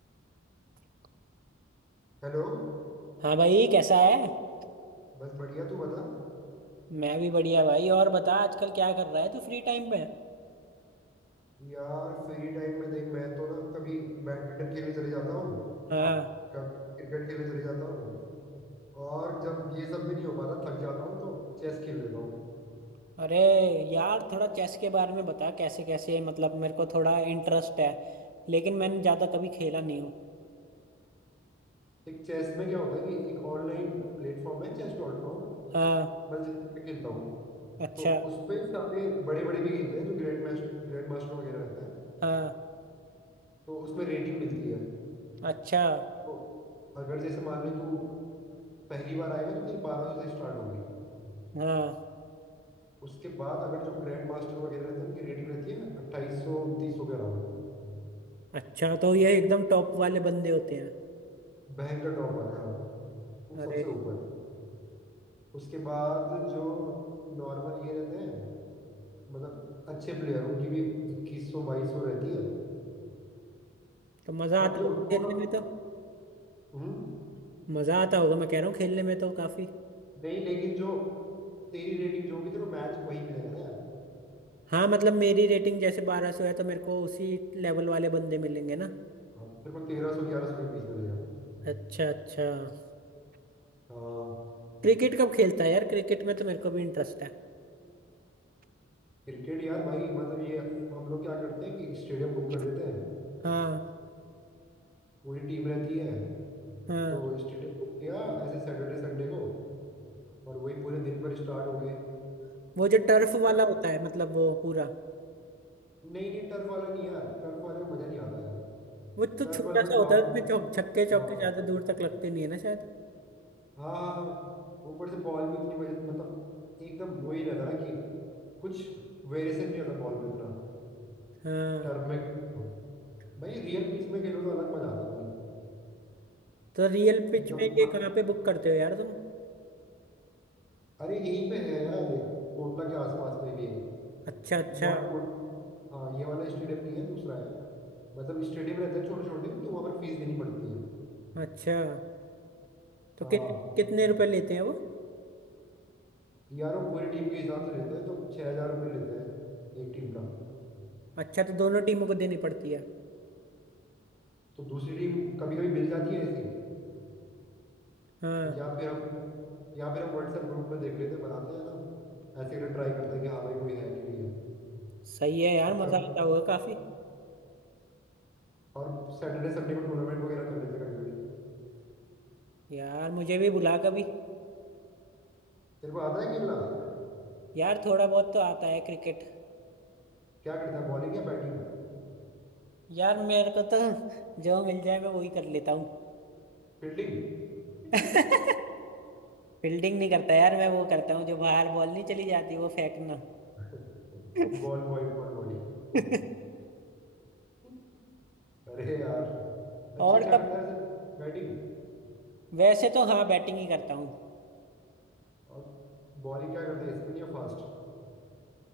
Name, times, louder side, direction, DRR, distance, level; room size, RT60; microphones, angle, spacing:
voice 1, 2.2-2.6 5.1-6.1 11.6-15.6 16.5-16.7 17.0-18.1 18.9-22.3 32.1-35.5 36.3-36.5 36.9-37.3 38.0-41.9 43.7-44.8 46.2-46.4 46.9-48.0 48.9-50.9 53.0-57.4 61.7-62.8 63.5-64.2 65.5-67.0 67.3-68.5 69.3-69.6 69.9-72.5 74.6-75.3 76.7-77.0 80.2-81.1 81.7-83.8 89.4-91.2 93.9-94.3 99.3-103.0 105.2-106.3 107.1-107.7 108.0-109.5 110.5-112.0 113.5-113.7 116.0-118.6 119.4-120.4 121.1-121.5 123.8-124.5 124.8-126.3 126.8-128.0 128.6-129.0 129.2-130.5 131.8-132.2 132.6-132.8 133.4-135.3 137.4-137.9 141.0-142.3 142.6-143.8 144.7-145.3 145.9-147.5 148.1-150.8 153.2-153.6 156.5-159.3 159.7-160.3 164.6-166.5 168.4-169.0 169.7-171.8 172.3-174.3 175.8-176.0 178.7-181.2 185.8-186.7 190.4-191.6 196.8-197.2 197.8-198.2 203.6-203.8 204.1-204.2 204.5-205.6 207.6-207.7 208.7-209.3 210.0-210.8 211.2-211.6 215.5-215.7 216.1-217.5, equal, ahead, -2 dB, 5.2 m, -35 dB
voice 2, 3.2-4.3 6.9-10.1 15.9-16.3 23.2-28.0 28.5-30.1 35.7-36.1 37.8-38.2 42.2-42.5 45.4-46.0 51.5-52.0 58.5-60.9 63.5-63.8 74.3-74.8 75.1-75.6 77.7-79.7 84.7-88.9 91.6-92.7 94.8-97.3 103.4-103.8 106.9-107.2 112.8-114.9 119.2-122.8 131.4-131.9 136.8-139.2 144.5-145.0 151.3-152.0 153.3-153.4 153.8-154.8 161.2-162.8 168.2-168.5 175.2-176.8 182.7-184.1 187.5-189.2 192.9-194.0 194.4-195.9 197.9-198.6 199.6-203.2 204.3-204.6 205.9-206.2 210.0-210.5 212.5-214.1, right 3 dB, 45° right, 12 dB, 1.2 m, -26 dB
29.0 x 24.5 x 7.2 m, 2.4 s
head